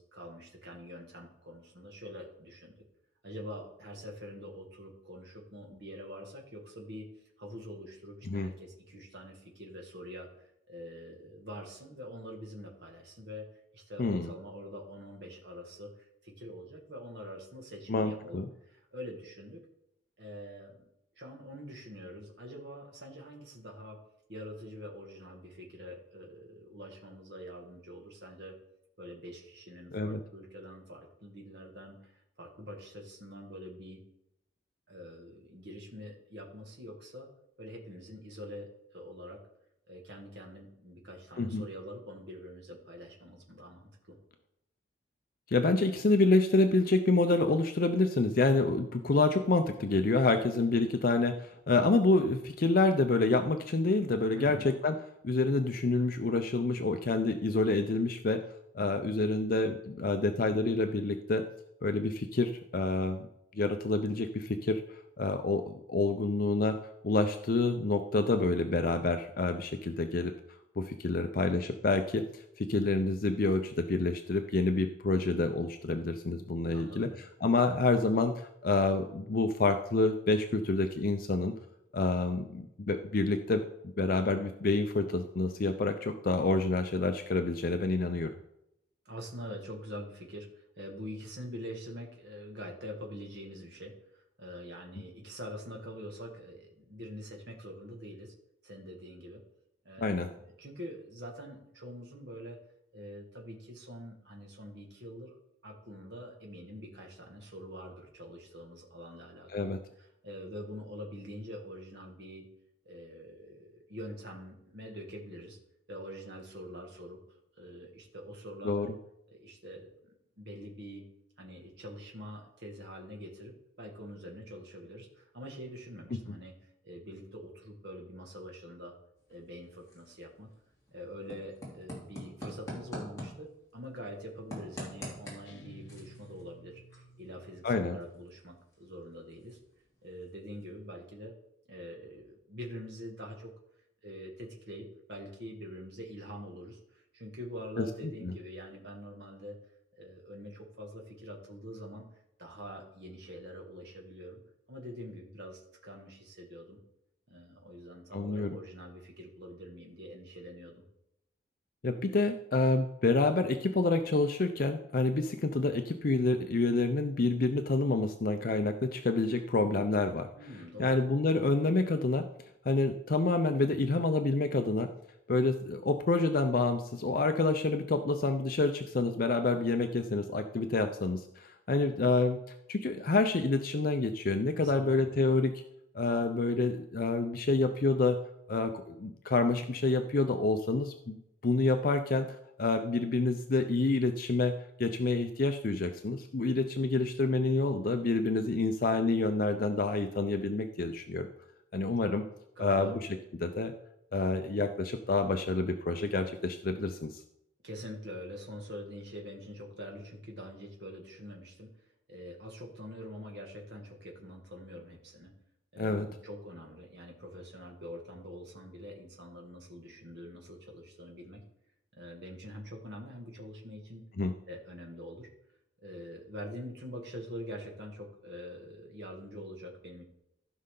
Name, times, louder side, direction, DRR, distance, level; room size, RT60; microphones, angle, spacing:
voice 1, 0.0-2.8 3.2-7.1 7.4-13.5 13.7-19.6 20.2-20.9 21.2-24.0 24.3-28.6 29.0-34.0 34.9-37.3 37.6-39.4 39.9-44.2 54.3-54.7 76.7-77.2 89.1-98.3 98.6-99.4 99.8-102.6 102.9-105.3 105.6-112.5 112.9-115.6 115.9-117.2 117.6-118.9 119.3-121.0 121.4-126.6 126.8-128.9 129.3-130.5 130.9-139.6 140.0-141.3 141.7-143.5 144.0-149.6 150.0-152.1 152.4-154.4 154.7-156.8 157.3-160.8 170.4-171.0 184.6-185.1 202.6-203.0 207.6-211.7 212.1-215.3 215.7-221.4 221.9-224.0 224.5-225.3 225.8-230.0, equal, 60° right, 1 dB, 1.9 m, -45 dB
voice 2, 14.0-14.3 17.9-18.5 29.9-30.2 41.4-41.6 45.5-54.6 54.8-54.9 55.2-58.4 58.7-61.4 61.8-63.3 63.5-64.8 65.2-66.8 67.0-70.3 70.8-77.1 77.4-81.5 81.9-88.3 100.0-100.3 109.5-109.8 118.6-118.9 137.6-138.0 147.8-147.9 148.2-148.3 158.1-158.5 161.8-170.3 170.8-172.3 172.7-174.9 175.3-182.4 182.7-185.6 185.9-188.2 188.5-191.2 191.4-192.3 192.6-201.3 201.7-202.2 202.6-202.9 203.4-203.7 204.1-207.2 215.8-216.1 224.2-224.3, left 3 dB, 50° left, 7 dB, 0.5 m, -28 dB
sound 1, 129.2-140.9, left 1 dB, 15° left, 3.1 m, -48 dB
sound 2, 135.4-138.0, equal, 75° left, 1.1 m, -54 dB
15.0 x 5.5 x 3.8 m, 0.80 s
head